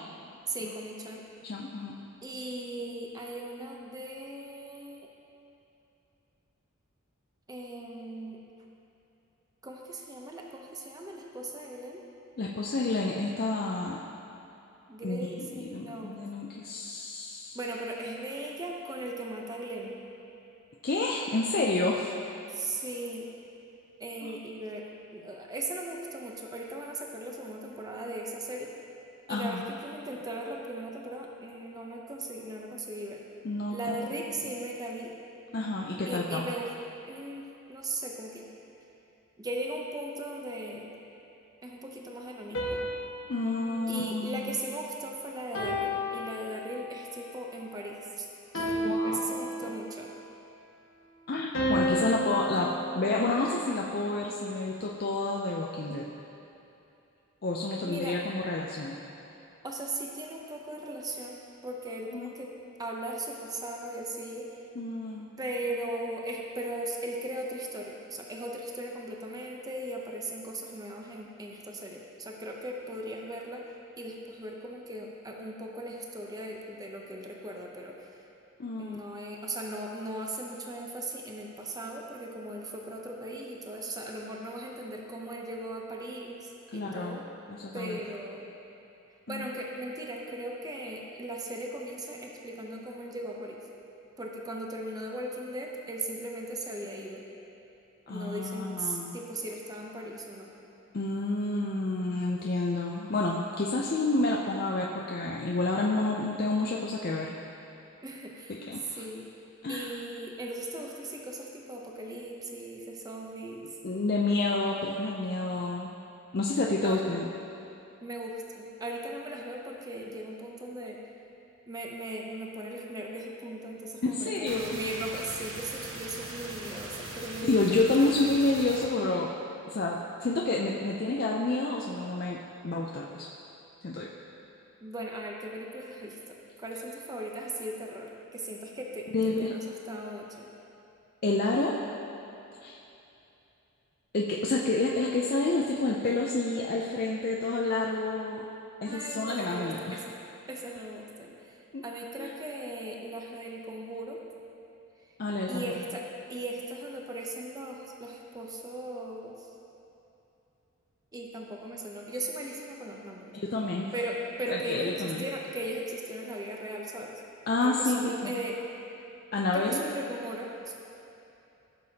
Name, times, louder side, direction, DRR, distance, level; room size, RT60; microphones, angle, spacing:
voice 1, 0.5-1.2 2.2-5.1 7.5-8.4 9.6-12.0 14.9-16.1 17.5-20.0 22.5-23.3 24.0-28.7 29.3-33.2 33.7-35.1 36.0-38.5 39.4-40.9 41.6-42.8 43.9-48.3 48.5-50.1 57.8-58.2 59.6-62.5 62.8-64.6 65.4-73.6 74.0-78.2 78.8-87.2 87.7-88.5 89.3-93.6 94.2-97.2 98.1-100.5 108.0-109.3 109.7-113.6 116.8-117.0 118.0-121.0 121.7-128.1 134.8-140.5 148.9-150.2 150.5-154.2 155.5-159.5 161.1-163.3 163.9-167.2 167.6-168.6 169.5-170.8, right 1 dB, 20° right, 0 dB, 0.7 m, -38 dB
voice 2, 1.4-2.0 12.4-14.0 15.0-17.6 20.8-22.1 24.2-24.4 29.3-29.6 33.4-34.1 34.4-34.5 35.5-36.5 43.3-44.6 48.8-49.7 51.3-52.7 52.9-56.0 57.4-59.0 62.1-62.3 64.8-65.3 78.6-79.0 86.7-87.2 87.5-88.0 89.3-89.5 98.1-99.2 100.9-107.3 108.5-109.0 109.6-109.9 113.8-115.9 116.3-117.3 124.0-124.8 127.4-129.3 129.7-132.4 132.6-133.3 133.8-134.1 139.1-139.5 141.2-141.8 142.6-142.8 144.1-148.4 148.8-150.0 151.7-151.8 152.2-152.3 155.2-155.6 163.3-163.9 164.5-165.2 167.5-168.4 169.3-169.9, left 2 dB, 45° left, -2 dB, 0.5 m, -29 dB
sound 1, 42.5-45.0 45.5-47.0 48.5-50.0 51.5-53.9, equal, 65° left, 1.5 m, -33 dB
sound 2, 124.5-128.9, right 2 dB, 70° right, 1.2 m, -41 dB
14.5 x 6.8 x 2.8 m, 2.8 s
head